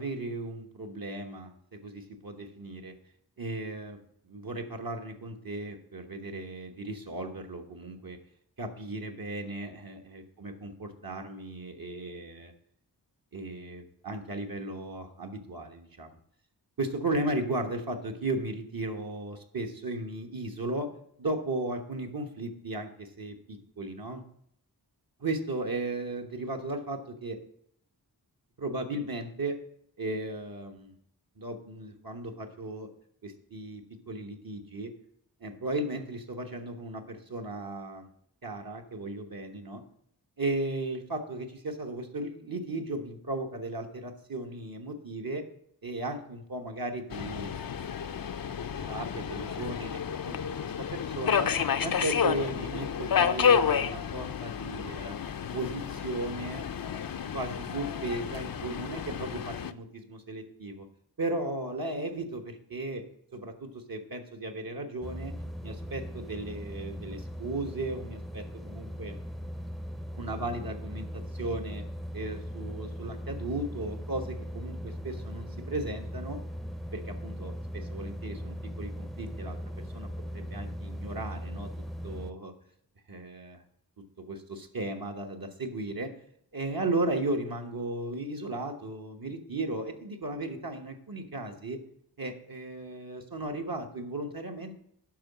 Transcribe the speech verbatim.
Avere un problema, se così si può definire, e vorrei parlarne con te per vedere di risolverlo, comunque capire bene, eh, eh, come comportarmi e e anche a livello abituale, diciamo. Questo problema riguarda il fatto che io mi ritiro spesso e mi isolo dopo alcuni conflitti, anche se piccoli, no, questo è derivato dal fatto che probabilmente, ehm, dop mhmm, quando faccio questi piccoli litigi, eh, probabilmente li sto facendo con una persona cara, che voglio bene, no, e il fatto che ci sia stato questo li litigio mi provoca delle alterazioni emotive e anche un po' magari di rabbia, tensione nei confronti di questa persona, Próxima anche estación, perché mi metto poi in Manquehue. una sorta di, ehm, posizione, ehm, quasi offesa, in cui non è che proprio faccio mutismo selettivo, però la evito perché, soprattutto se penso di avere ragione, mi aspetto delle delle scuse o mi aspetto comunque una valida argomentazione, ehm, su sull'accaduto, cose che comunque spesso non si presentano, perché appunto spesso e volentieri sono piccoli conflitti e l'altra persona potrebbe anche ignorare, no, tutto ehm, tutto questo schema da da seguire, e allora io rimango isolato, mi ritiro e ti dico la verità, in alcuni casi, eh, ehm, sono arrivato involontariamente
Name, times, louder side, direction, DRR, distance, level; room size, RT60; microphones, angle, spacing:
voice 1, 0.0-2.9 3.4-4.0 4.2-8.2 8.6-12.5 13.3-16.2 16.8-20.9 21.2-24.2 25.2-27.4 28.6-29.6 30.0-30.9 31.4-32.9 33.2-34.9 35.4-38.1 38.4-39.8 40.4-45.4 45.8-47.6 48.7-50.0 50.3-51.5 51.8-55.2 55.5-56.6 57.3-60.9 61.2-63.0 63.3-65.3 65.6-69.2 70.1-71.8 72.1-76.4 76.9-79.6 79.9-81.7 82.0-82.5 83.1-83.6 84.2-86.1 86.5-91.8 92.2-94.8, right 2 dB, 55° right, 3 dB, 1.4 m, -36 dB
Subway metro underground, 47.1-59.7, left 7 dB, 55° left, 0.5 m, -30 dB
sound 1, 65.0-82.3, equal, ahead, 0.6 m, -39 dB
11.5 x 4.0 x 7.3 m, 0.70 s
wide cardioid pair, 65°, 42 cm